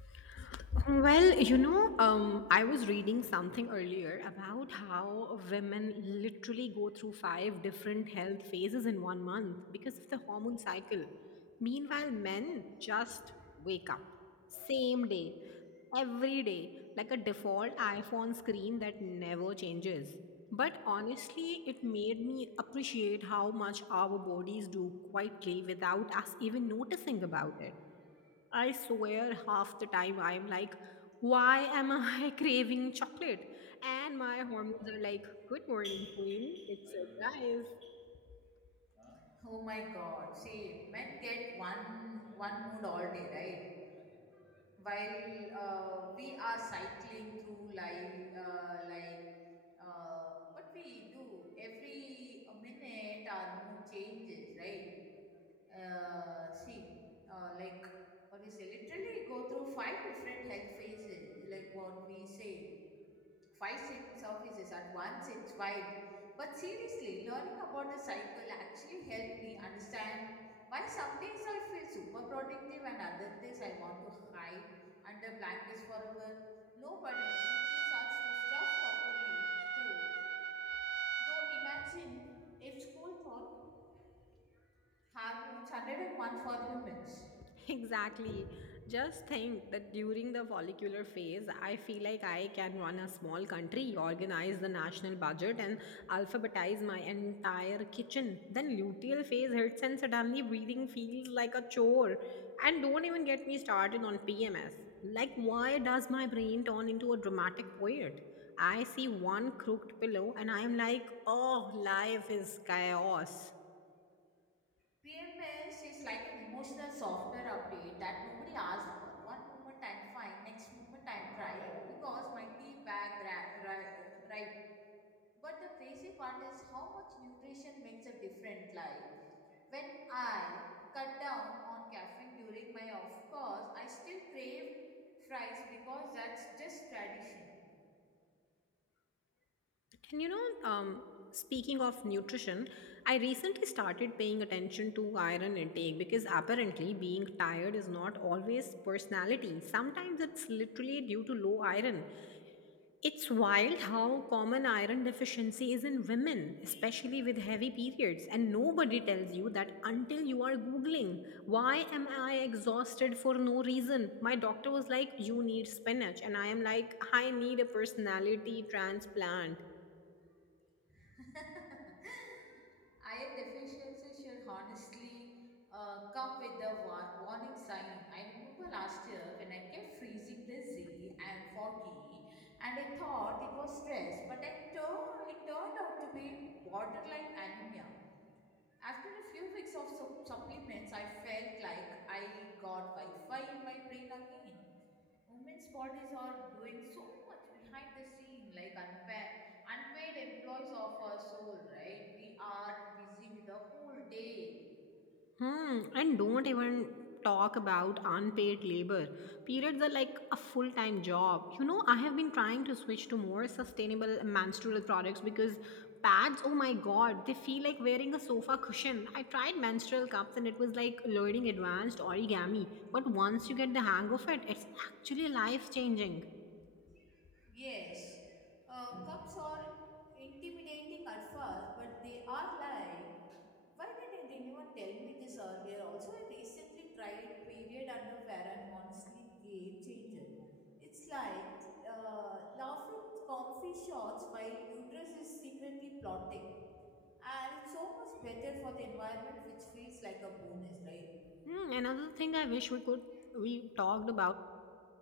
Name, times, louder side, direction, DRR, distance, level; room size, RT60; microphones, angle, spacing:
voice 1, 0.2-11.1 11.6-13.2 13.6-14.0 14.7-15.3 15.9-16.7 17.0-20.1 20.5-22.5 22.7-27.7 28.5-30.9 31.2-37.7 87.7-88.5 88.9-102.2 102.6-104.7 105.0-108.1 108.6-113.5 140.1-141.0 141.5-152.0 153.0-161.2 161.5-169.6 205.4-206.9 207.2-222.7 222.9-226.2 251.5-253.0 253.3-254.3, left 6 dB, 75° left, 16 dB, 0.4 m, -35 dB
voice 2, 34.4-34.9 35.8-37.3 37.8-37.9 39.0-43.6 43.9-49.2 49.8-54.9 55.7-56.8 57.3-58.0 58.3-62.6 63.5-65.9 66.3-70.3 70.7-74.7 75.0-76.4 76.8-79.5 79.8-80.1 81.2-82.3 82.6-83.4 83.9-84.0 85.1-87.3 88.3-88.4 115.0-124.5 125.4-129.0 129.7-130.6 130.9-134.7 135.2-137.5 170.9-171.6 172.0-172.7 173.0-175.3 175.7-187.9 188.8-194.6 195.3-199.3 199.6-204.6 227.4-228.2 228.7-229.7 230.1-233.4 233.8-240.3 240.8-241.5 241.8-246.5 247.2-251.1, equal, ahead, -5 dB, 2.4 m, -46 dB
Trumpet, 77.1-82.0, right 7 dB, 55° right, 0.4 m, -37 dB
sound 1, 121.1-122.7, left 1 dB, 20° left, 0.9 m, -52 dB
13.0 x 6.9 x 8.2 m, 2.4 s
head